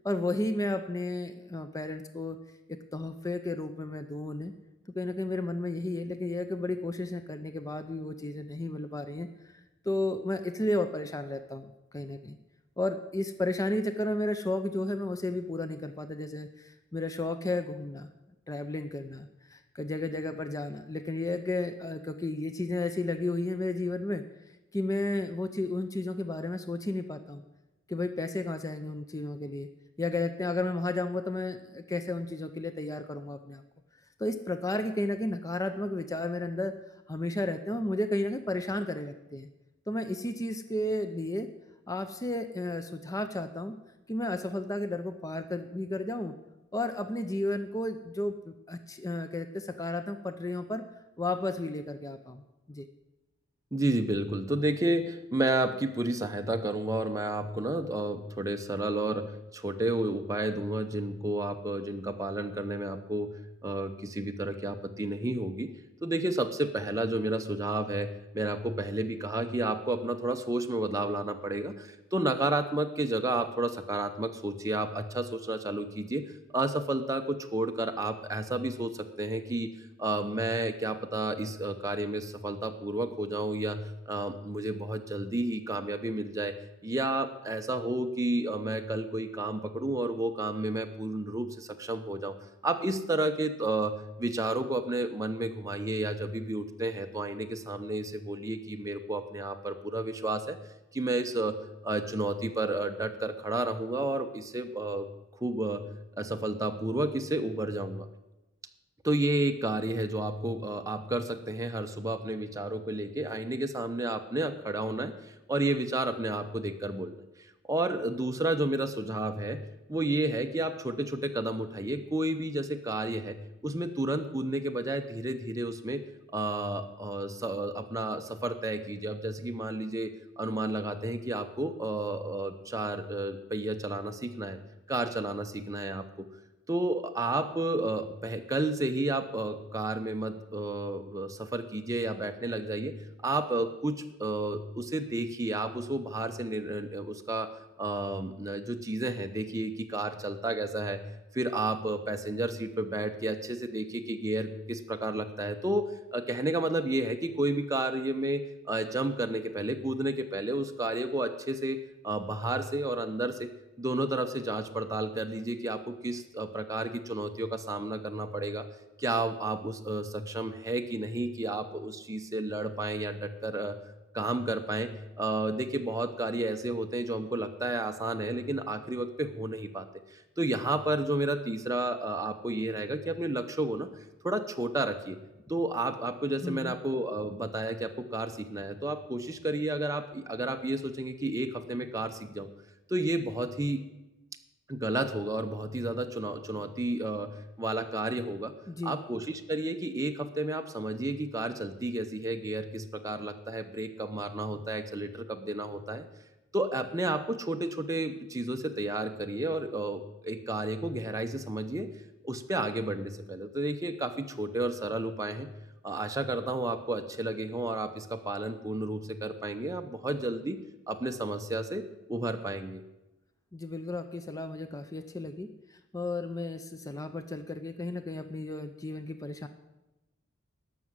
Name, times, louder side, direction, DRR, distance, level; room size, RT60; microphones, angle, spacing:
voice 1, 0.0-2.4 2.7-4.5 4.9-9.3 9.9-12.4 12.8-18.1 18.5-24.2 24.7-27.4 27.9-29.7 30.0-33.6 34.2-36.7 37.1-39.5 39.9-41.5 41.9-43.8 44.1-46.3 46.7-50.8 51.2-52.9 186.4-186.7 198.7-199.0 223.5-229.5, left 2 dB, 15° left, 9 dB, 0.6 m, -33 dB
voice 2, 53.7-63.3 63.6-65.7 66.0-76.2 76.5-79.7 80.0-86.5 86.8-92.4 92.6-100.6 100.9-105.1 105.4-105.8 106.2-108.1 109.0-117.2 117.6-119.6 119.9-123.4 123.6-126.0 126.3-134.6 134.9-136.3 136.7-142.9 143.2-147.5 147.8-151.0 151.3-161.8 162.0-163.5 163.8-168.7 169.0-173.8 174.1-183.9 184.2-185.2 185.5-192.5 192.9-193.8 194.7-198.5 198.8-206.0 206.5-211.9 212.2-215.5 215.8-220.6 220.9-222.8, right 1 dB, 15° right, 6 dB, 0.8 m, -31 dB
13.5 x 6.2 x 9.4 m, 0.99 s
head